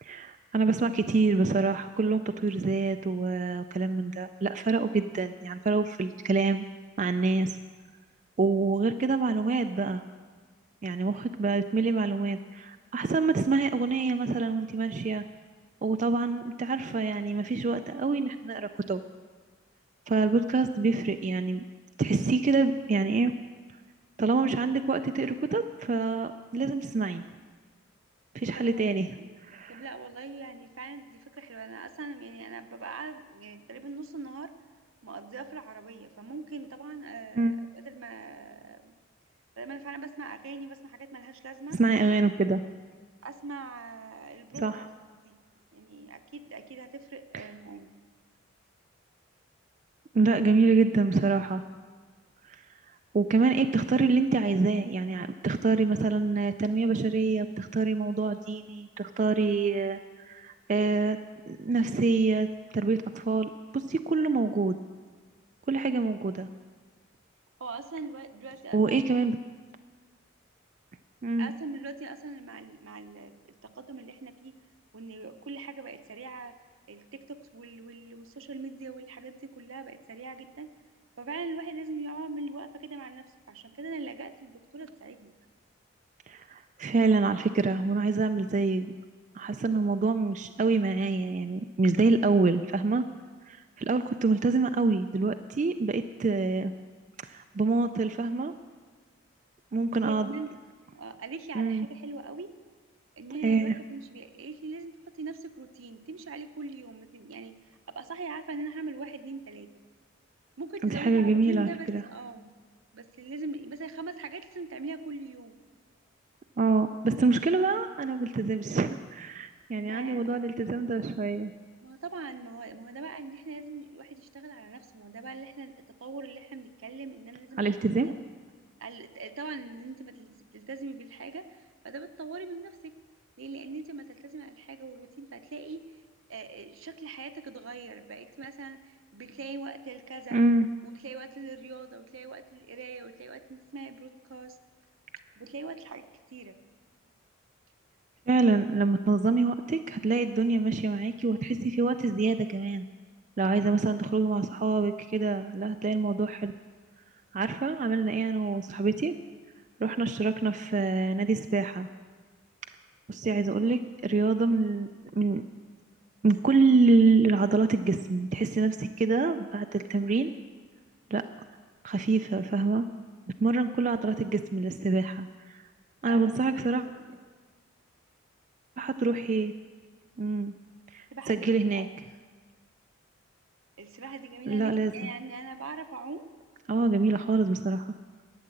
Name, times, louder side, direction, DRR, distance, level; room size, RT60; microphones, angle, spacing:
voice 1, 0.0-6.7 7.0-7.6 8.4-10.0 10.8-15.2 15.8-19.0 20.1-21.6 22.0-23.3 24.2-27.2 28.3-29.1 29.5-29.8 37.4-37.6 41.7-42.6 44.5-44.8 47.3-47.4 50.1-51.6 52.5-52.6 53.1-61.2 61.5-62.5 62.7-64.8 65.7-66.5 68.7-69.4 71.2-71.5 86.3-88.9 89.3-93.0 93.5-96.7 97.2-98.5 99.7-100.3 101.5-101.9 103.4-103.8 110.8-112.0 116.6-121.5 127.6-128.1 140.3-140.7 148.3-152.9 153.4-156.5 157.3-159.1 159.8-161.9 163.1-164.9 165.2-165.4 166.2-170.3 171.1-171.2 171.8-172.9 173.4-175.6 176.0-176.8 178.8-179.5 180.2-180.5 180.9-181.9 184.5-184.9 186.7-187.9, right 3 dB, 35° right, 8 dB, 0.3 m, -26 dB
voice 2, 28.6-28.9 29.2-34.5 35.0-38.9 39.6-41.8 43.2-44.9 45.1-45.4 45.7-47.9 67.6-69.0 71.4-74.5 74.9-76.5 76.9-80.7 81.2-85.3 100.0-100.5 100.9-102.5 103.2-107.6 107.9-109.7 110.6-112.6 112.9-115.6 119.8-120.5 121.8-125.7 126.0-127.6 128.0-128.2 128.8-133.0 133.4-136.0 136.3-140.4 140.8-144.6 145.4-146.6 176.1-177.2 181.1-182.0 183.8-186.3, right 3 dB, 75° right, 9 dB, 0.8 m, -41 dB
12.0 x 8.6 x 7.7 m, 1.4 s
head